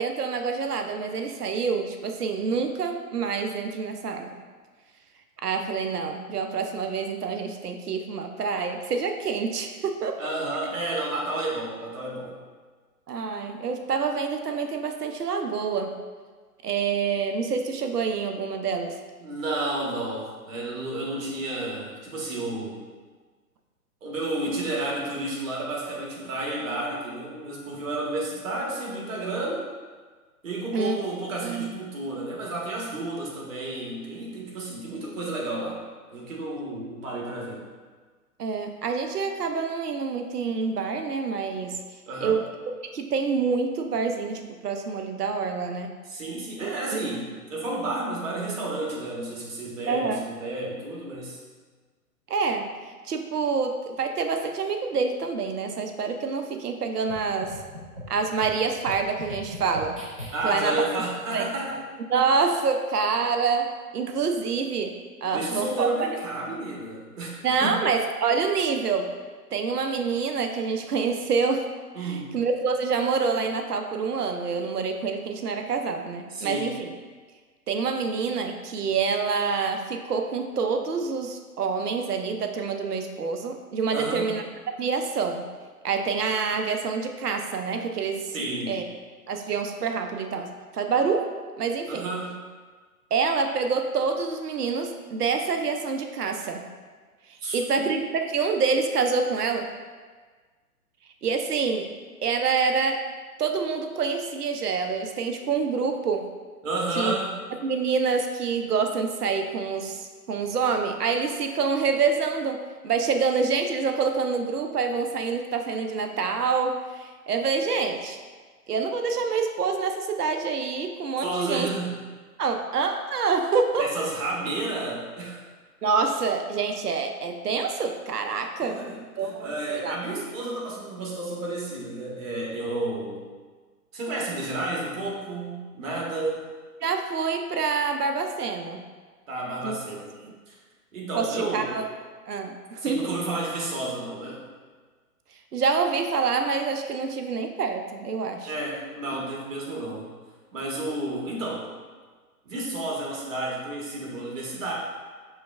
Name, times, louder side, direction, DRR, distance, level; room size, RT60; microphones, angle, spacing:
voice 1, 0.0-4.3 5.4-10.2 13.1-16.0 16.6-19.0 30.7-31.0 31.4-31.8 38.4-41.8 42.2-46.0 46.6-46.7 49.9-50.2 52.3-52.7 53.0-57.6 58.1-60.0 60.4-60.8 61.3-61.4 62.1-64.9 65.2-66.1 67.4-69.1 69.5-71.7 72.0-76.9 77.7-84.4 84.8-85.5 85.8-88.4 88.7-88.8 89.3-92.1 93.1-96.7 97.5-98.0 98.3-99.7 101.2-101.9 102.2-103.1 103.4-106.3 107.0-107.1 107.6-118.2 118.7-121.7 122.4-123.9 125.8-128.8 129.2-130.0 136.8-138.8 139.6-140.0 140.2-140.4 141.2-141.9 142.3-143.2 145.5-148.5, right 5 dB, 85° right, 5 dB, 0.6 m, -27 dB
voice 2, 10.2-12.4 19.2-22.9 24.0-29.6 30.4-35.8 36.1-37.6 42.1-42.4 46.1-51.4 60.3-61.8 65.2-67.8 71.9-72.3 76.3-76.7 83.9-84.3 88.3-88.8 91.9-92.4 97.4-97.9 106.6-107.4 121.2-122.1 123.8-125.4 128.6-133.2 133.9-136.4 139.3-140.1 140.5-140.6 140.9-141.7 142.7-144.4 148.4-150.1 150.5-151.7 152.4-154.7, right 2 dB, 55° right, -3 dB, 1.4 m, -31 dB
sound 1, 57.1-60.7, left 1 dB, 25° right, 0.3 m, -41 dB
5.8 x 3.1 x 2.3 m, 1.4 s
figure-of-eight pair, 125°, 46 cm